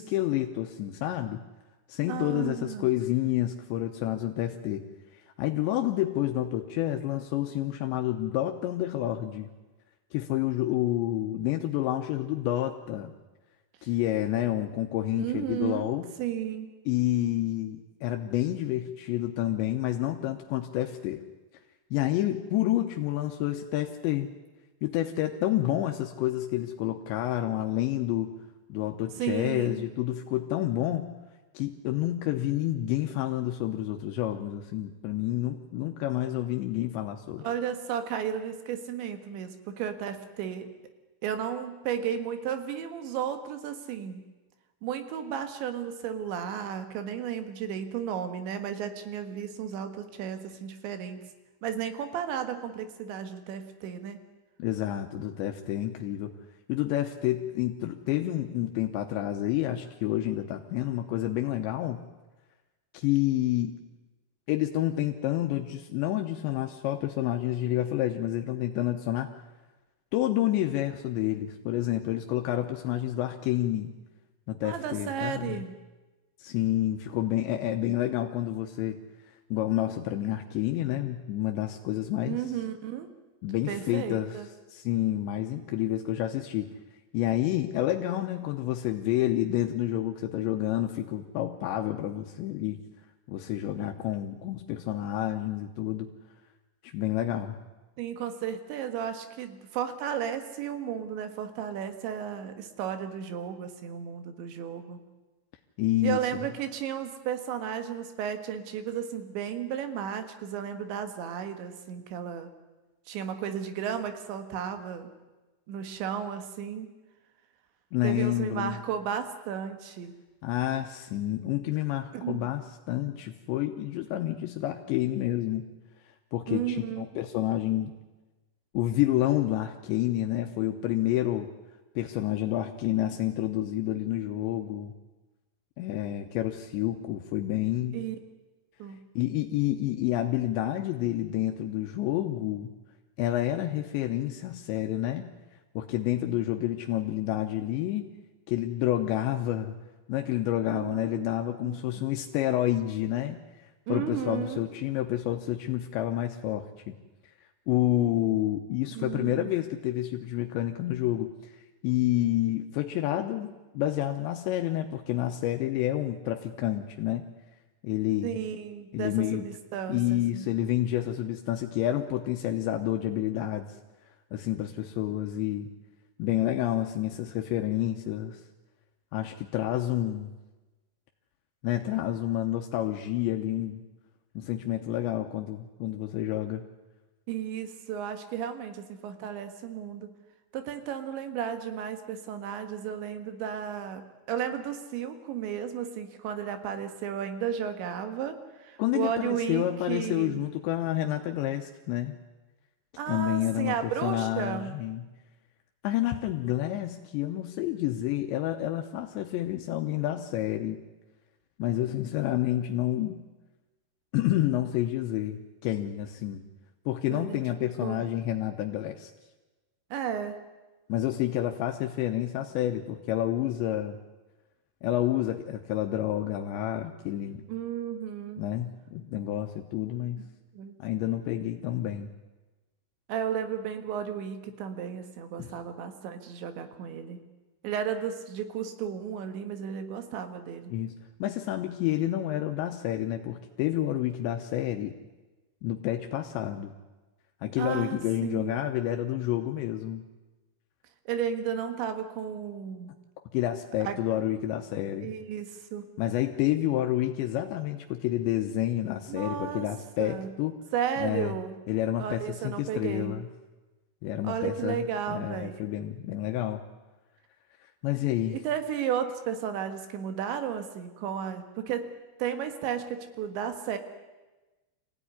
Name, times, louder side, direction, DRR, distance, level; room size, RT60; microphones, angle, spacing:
voice 1, 0.0-1.4 1.9-4.9 5.4-9.5 10.1-13.1 13.8-16.1 16.9-21.2 21.9-24.3 24.8-28.3 28.7-31.1 31.5-37.5 54.6-56.3 56.7-62.0 62.9-63.7 64.5-69.3 70.1-73.9 74.5-75.6 76.4-79.0 79.5-82.4 83.4-84.4 84.7-86.7 87.1-92.8 93.3-96.1 96.8-97.6 105.8-106.2 117.9-118.8 120.4-122.6 122.9-125.7 126.3-127.9 128.7-131.5 132.0-134.9 135.8-138.0 139.2-142.7 143.2-145.3 145.8-148.0 148.5-149.8 150.1-153.4 153.9-157.0 157.7-161.3 161.8-167.2 167.8-168.4 168.9-169.4 169.9-173.7 174.3-175.7 176.2-178.4 179.1-180.3 181.6-183.8 184.4-186.7 198.8-202.1 203.1-205.0 205.8-210.8 211.6-213.3 214.1-216.4 216.9-219.1 220.9-224.0 224.8-227.5 228.4-230.2 230.8-232.1 235.4-235.5 240.7-245.0 245.6-246.7 247.4-250.0 253.3-255.1 256.0-260.6 261.0-261.3 261.7-263.3 264.0-266.6 267.8-268.4, left 13 dB, 85° left, 3 dB, 3.2 m, -29 dB
voice 2, 2.1-2.9 15.2-15.9 16.2-16.7 29.1-29.8 37.4-40.7 41.2-44.3 44.8-51.2 51.6-54.2 74.6-75.7 82.2-83.1 83.7-84.5 98.0-105.0 106.0-112.5 113.1-115.1 115.7-116.9 118.0-120.1 122.1-122.5 126.5-127.1 137.9-138.3 138.8-139.1 150.7-151.4 151.6-152.0 153.9-154.6 159.0-159.5 168.2-170.5 187.3-190.1 190.5-200.4 203.0-204.8 217.1-217.4 217.8-218.0 219.9-220.4 227.5-228.4 230.2-230.3 230.5-230.7 233.1-237.2 237.6-240.7 247.6-248.6 251.1-252.9 253.8-254.0 255.0-255.8 259.1-259.7 260.0-260.3 260.7-261.6 262.0-263.2 264.2-265.6 268.3-271.9 272.2-273.8, right 9 dB, 80° right, 8 dB, 3.9 m, -33 dB
25.5 x 16.0 x 9.8 m, 1.2 s
omnidirectional pair, 5.1 m